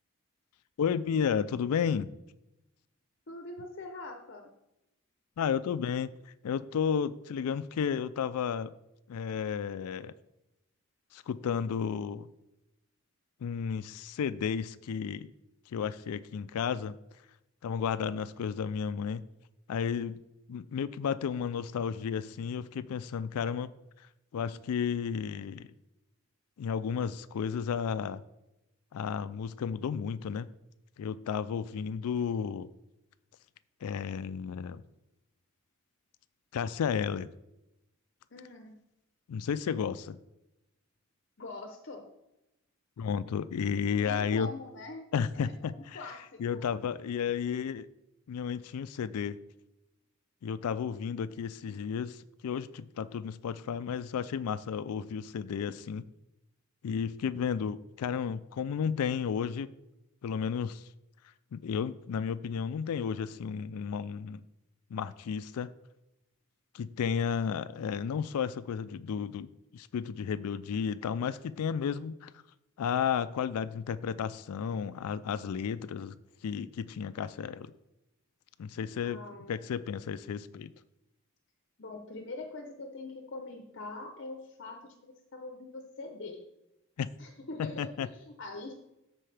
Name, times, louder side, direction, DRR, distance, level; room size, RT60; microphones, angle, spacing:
voice 1, 0.8-2.1 5.4-8.7 9.1-10.1 11.1-12.3 13.4-15.3 15.7-17.0 17.6-19.2 19.7-20.2 20.5-24.1 24.3-25.7 26.6-28.2 28.9-30.5 31.0-32.7 33.8-34.8 36.5-37.3 39.3-40.2 43.0-44.5 45.1-46.0 46.4-47.9 48.3-49.4 50.4-56.0 56.8-59.7 60.2-60.9 61.5-64.4 64.9-65.7 66.7-72.3 72.8-76.1 76.4-77.7 78.6-79.2 79.5-80.7 87.0-87.1 87.6-88.1, left 7 dB, 85° left, 15 dB, 0.4 m, -33 dB
voice 2, 3.3-4.5 38.3-38.7 41.4-42.1 43.9-45.1 45.3-46.6 79.0-79.8 81.8-86.4 87.2-88.7, left 2 dB, 50° left, 4 dB, 0.7 m, -43 dB
13.5 x 4.6 x 3.3 m, 0.91 s
head